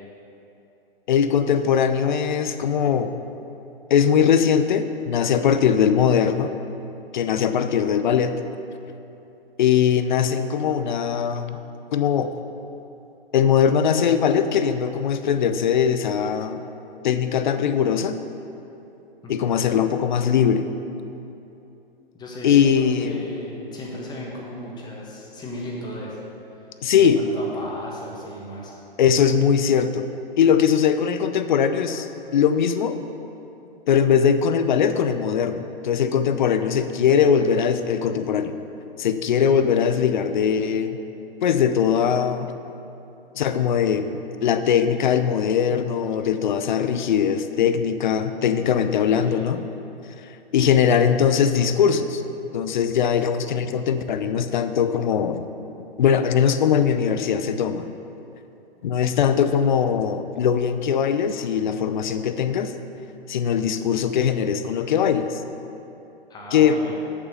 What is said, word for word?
El contemporáneo es como, es muy reciente, nace a partir del moderno, que nace a partir del ballet, y nacen como una, como el moderno nace del ballet queriendo como desprenderse de esa técnica tan rigurosa y como hacerla un poco más libre. Yo siento Y que siempre se ven como muchas similitudes en cuanto a sí, pasos y demás. eso es muy cierto. Y lo que sucede con el contemporáneo es lo mismo, pero en vez de con el ballet, con el moderno. Entonces el contemporáneo se quiere volver a, des- el contemporáneo se quiere volver a desligar de, pues de toda, o sea, como de la técnica del moderno, de toda esa rigidez técnica, técnicamente hablando, ¿no? Y generar entonces discursos. Entonces ya digamos que en el contemporáneo no es tanto como, bueno, al menos como en mi universidad se toma. No es tanto como lo bien que bailes y la formación que tengas, sino el discurso que generes con lo que bailes. Que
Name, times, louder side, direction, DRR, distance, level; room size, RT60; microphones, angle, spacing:
voice 1, 1.1-3.1 3.9-6.5 7.1-8.4 9.6-11.6 11.9-12.3 13.3-16.6 17.0-18.2 19.3-20.6 22.4-23.2 26.8-27.2 29.0-30.1 30.4-33.0 33.9-38.5 39.0-41.0 41.4-42.5 43.4-49.6 50.5-52.2 52.5-55.4 56.0-57.9 58.8-62.7 63.3-65.4 66.5-66.8, left 7 dB, 50° left, 10 dB, 0.7 m, -20 dB
voice 2, 19.2-19.5 22.1-26.2 26.9-28.7 49.1-49.5 66.3-66.9, left 1 dB, 15° left, -3 dB, 1.6 m, -35 dB
8.5 x 7.0 x 6.6 m, 2.9 s
figure-of-eight pair, 120°, 30 cm